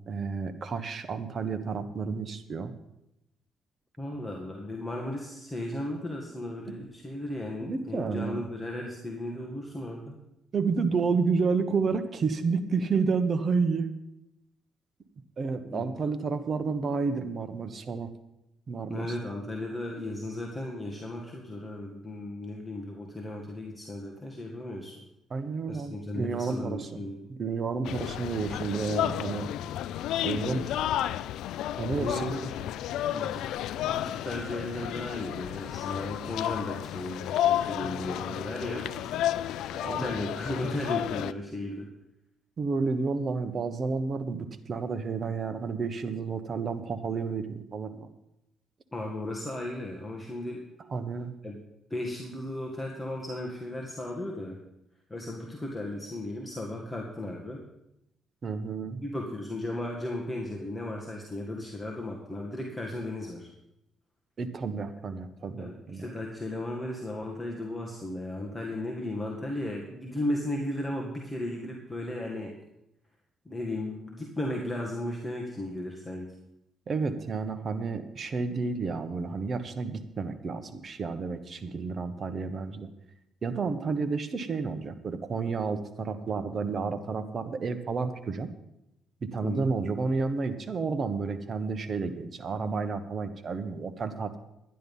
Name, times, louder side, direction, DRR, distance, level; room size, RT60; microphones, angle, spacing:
voice 1, 0.1-2.7 7.6-8.4 10.5-13.9 15.4-18.1 18.7-19.1 25.3-29.5 30.2-30.7 31.8-32.3 39.7-40.1 42.6-48.1 50.9-51.3 58.4-59.0 64.4-66.1 76.9-82.9 83.4-88.5 89.2-94.4, right 4 dB, 45° right, 9 dB, 1.2 m, -31 dB
voice 2, 4.0-10.2 15.6-15.9 18.9-25.0 25.7-27.2 30.4-30.8 31.9-32.6 33.1-41.9 48.9-50.6 51.4-51.6 51.9-54.6 55.1-57.6 59.0-63.5 65.6-72.5 73.5-76.3 89.4-89.7, left 1 dB, 10° left, -1 dB, 1.8 m, -35 dB
sound 1, 27.8-41.3, left 12 dB, 85° left, 0.4 m, -32 dB
11.5 x 10.0 x 5.5 m, 0.86 s
cardioid pair, 90°, 0 cm